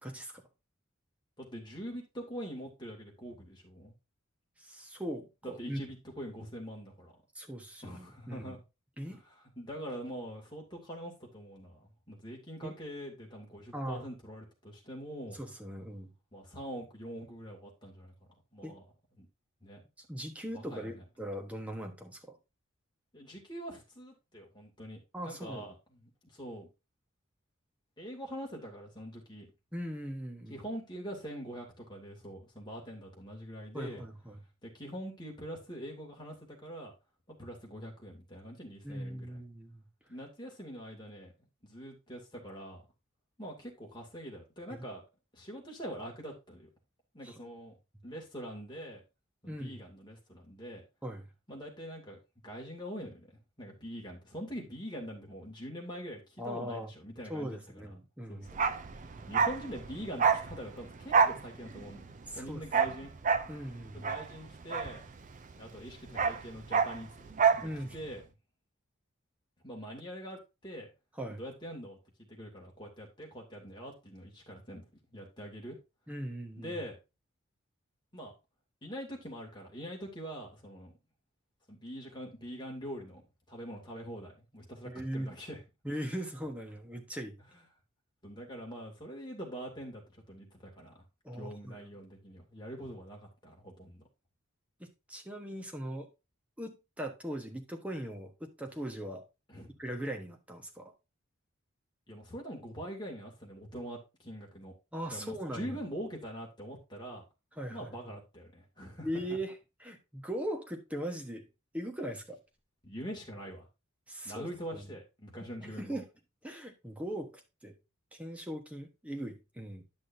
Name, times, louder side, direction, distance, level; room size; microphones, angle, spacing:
voice 1, 0.0-0.4 4.6-5.8 7.3-8.5 9.0-9.2 12.6-12.7 13.7-14.1 15.4-16.1 18.6-18.7 20.1-22.4 25.1-25.7 29.7-30.6 33.7-34.4 38.8-39.9 44.7-44.9 47.2-47.5 49.5-49.8 51.0-51.3 56.4-56.9 57.3-58.5 62.3-63.0 63.5-64.2 67.6-67.9 71.2-71.4 76.1-76.8 84.8-85.3 85.8-87.4 91.2-91.8 94.8-96.1 96.6-99.3 99.8-100.9 104.9-105.8 107.6-107.9 109.0-109.5 109.8-111.5 111.7-112.4 114.1-114.9 115.8-116.0 116.4-117.8 118.1-119.8, equal, 5° right, 1.2 m, -40 dB
voice 2, 1.4-3.9 5.4-7.1 7.8-8.6 9.0-15.4 16.3-18.1 18.5-18.8 19.2-19.3 19.6-19.8 20.5-21.0 23.1-26.7 28.0-29.5 30.5-34.0 34.6-36.9 37.3-39.4 40.1-41.3 41.6-42.8 43.4-45.0 45.3-46.7 47.1-47.8 48.0-49.0 49.4-50.8 51.5-52.2 52.4-53.3 53.6-57.9 58.3-58.6 59.3-62.1 62.3-63.1 63.9-65.1 65.6-68.2 69.6-70.9 71.4-74.8 75.1-75.8 76.6-77.0 78.1-78.3 78.8-80.9 81.7-85.6 87.5-87.6 88.2-90.9 91.4-94.0 99.5-99.7 102.1-104.7 105.1-107.2 107.7-109.1 112.8-113.7 114.2-116.0, equal, 20° left, 2.6 m, -44 dB
Bark, 58.5-65.5 65.8-67.7 68.0-68.1, right 6 dB, 40° right, 0.4 m, -29 dB
11.0 x 6.1 x 2.7 m
head